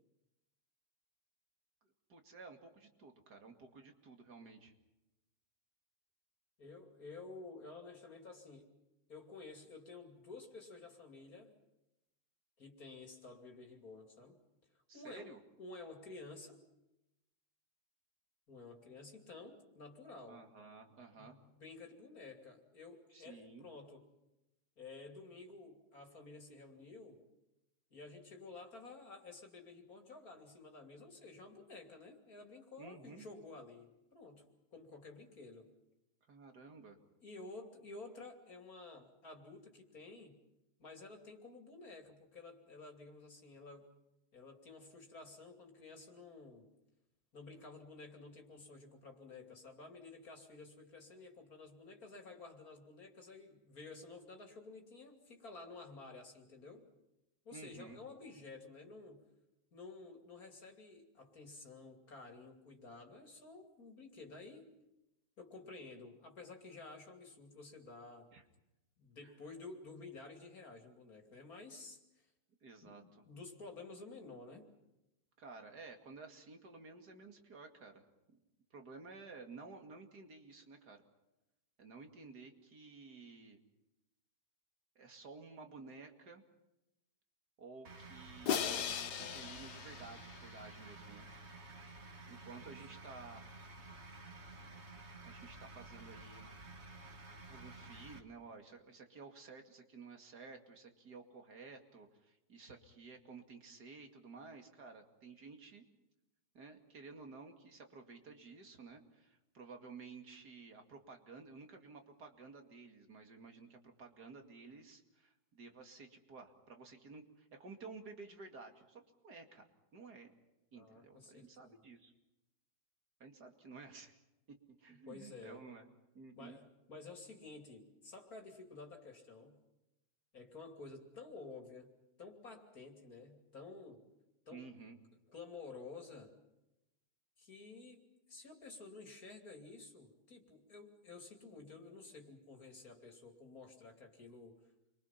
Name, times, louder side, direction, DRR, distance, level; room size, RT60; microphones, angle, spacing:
voice 1, 2.1-4.7 14.9-15.4 20.3-21.4 23.1-23.7 32.8-33.3 36.3-37.0 57.5-58.0 68.3-68.5 69.2-69.3 72.6-73.2 75.4-78.0 78.3-78.4 78.7-81.0 81.8-83.6 85.0-86.4 87.6-91.3 92.3-93.5 94.5-94.8 95.2-96.9 97.5-105.8 106.5-119.7 119.9-120.3 120.7-122.1 123.2-124.2 124.8-126.6 134.5-135.0, right 4 dB, 75° right, 4 dB, 2.9 m, -53 dB
voice 2, 6.6-8.7 9.1-11.5 12.6-14.4 14.9-16.6 18.5-20.4 21.1-24.0 24.8-27.2 27.9-34.4 34.7-35.7 37.2-40.4 40.8-43.9 44.3-46.7 47.3-56.8 57.4-59.2 59.7-64.7 65.4-68.3 69.0-72.0 72.8-74.7 92.5-92.7 120.8-121.8 125.1-125.7 126.4-129.6 130.3-131.9 132.2-134.0 134.5-134.9 135.3-136.3 137.4-138.0 138.3-144.6, left 3 dB, 60° left, 3 dB, 3.3 m, -52 dB
sound 1, 87.8-98.2, right 2 dB, 40° right, 2.1 m, -52 dB
Crash cymbal, 88.5-90.7, left 8 dB, 80° left, 1.6 m, -38 dB
29.0 x 23.5 x 5.8 m, 0.93 s
omnidirectional pair, 1.7 m